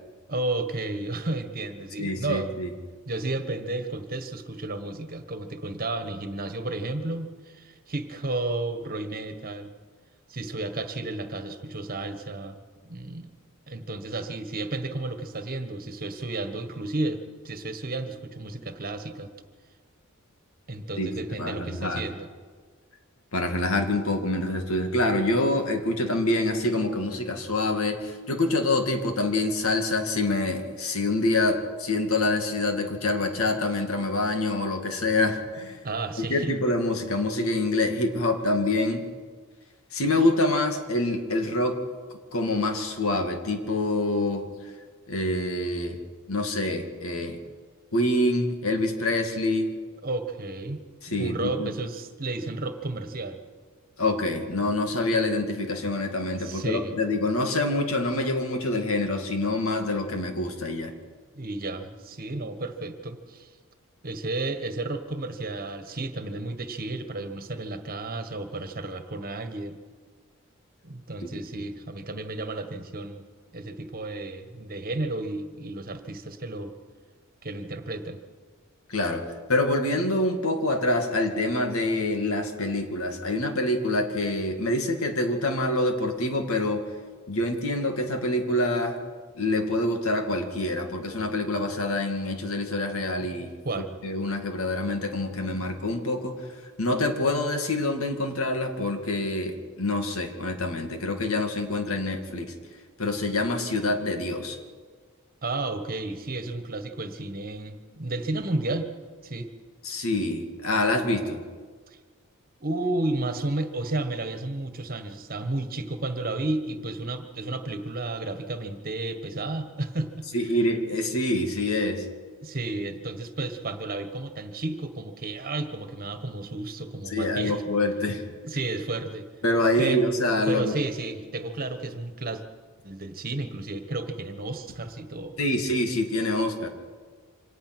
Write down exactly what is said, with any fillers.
Ok, entiendo, sí, Sí, sí. sí, No, sí. yo sí depende del contexto, escucho la música. Como te contaba, en el gimnasio, por ejemplo, hip hop, rock metal. Si estoy acá chile en la casa, escucho salsa. mm, Entonces, así, sí depende como lo que está haciendo. Si estoy estudiando, inclusive, si estoy estudiando, escucho música clásica. Entonces, Sí, sí, depende de para lo que está haciendo. relajar, para relajarte un poco mientras estudias. Claro, yo escucho también así como que música suave. Yo escucho todo tipo, también salsa. Si me, si un día siento la necesidad de escuchar bachata mientras me baño o lo que sea. Ah, Cualquier tipo sí. de música, música en inglés, hip hop también. Sí me gusta más el, el rock como más suave, tipo, eh, no sé, eh, Queen, Elvis Presley. Ok. Un Sí, rock, eso es- le dicen rock comercial. ok, no, no sabía la identificación honestamente, porque lo que te Sí. digo, no sé mucho, no me llevo mucho del género, sino más de lo que me gusta y ya. Y ya, sí, no, perfecto. Ese, ese rock comercial, sí, también es muy de chill para uno estar en la casa o para charlar con alguien. Entonces, sí, a mí también me llama la atención ese tipo de, de género y, y los artistas que lo, que lo interpretan. Claro, pero volviendo un poco atrás al tema de las películas, hay una película que me dice que te gusta más lo deportivo, pero yo entiendo que esta película le puede gustar a cualquiera, porque es una película basada en hechos de la historia real y fue ¿Cuál? una que verdaderamente como que me marcó un poco. No te puedo decir dónde encontrarla porque no sé, honestamente, creo que ya no se encuentra en Netflix, pero se llama Ciudad de Dios. Ah, ok, sí, es un clásico del cine, del cine mundial, sí. Sí, ah, ¿la has visto? Uy, más o menos, o sea, me la vi hace muchos años, estaba muy chico cuando la vi y pues una, es una película gráficamente pesada. Sí, Iri- eh, sí, sí es. Sí, entonces pues cuando la vi como tan chico, como que, ay, como que me daba como susto, como Sí, más algo bien. fuerte. Sí, es fuerte. Pero ahí, o Pero, sea, pero lo... sí, sí, tengo claro que es un clásico del cine, inclusive creo que tienen Oscars y todo. Sí, sí, sí tiene Oscar.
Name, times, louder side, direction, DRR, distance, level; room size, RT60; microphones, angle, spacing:
voice 1, 0.3-2.5 3.1-9.7 10.3-12.6 12.8-13.3 13.7-19.3 20.7-22.3 35.8-36.5 50.0-53.4 56.4-56.9 61.3-63.5 64.0-69.8 70.8-73.2 73.5-76.7 77.4-78.2 93.6-93.9 105.4-108.9 109.2-109.5 112.6-120.6 122.4-127.6 128.4-129.3 129.8-130.0 130.5-132.4 132.8-135.4, right 2 dB, 45° right, 9 dB, 1.5 m, -32 dB
voice 2, 2.0-2.7 21.0-22.1 23.3-35.8 36.2-39.0 39.9-41.8 42.3-44.4 45.1-46.0 46.3-47.4 47.9-49.7 51.0-51.7 54.0-60.9 71.2-71.4 78.9-79.2 79.5-86.8 87.3-89.0 89.4-96.3 96.8-102.5 103.0-104.6 109.8-111.4 120.3-122.0 127.1-128.2 129.4-130.8 135.4-136.7, left 2 dB, 75° left, 5 dB, 2.4 m, -26 dB
25.5 x 18.5 x 6.2 m, 1.5 s
head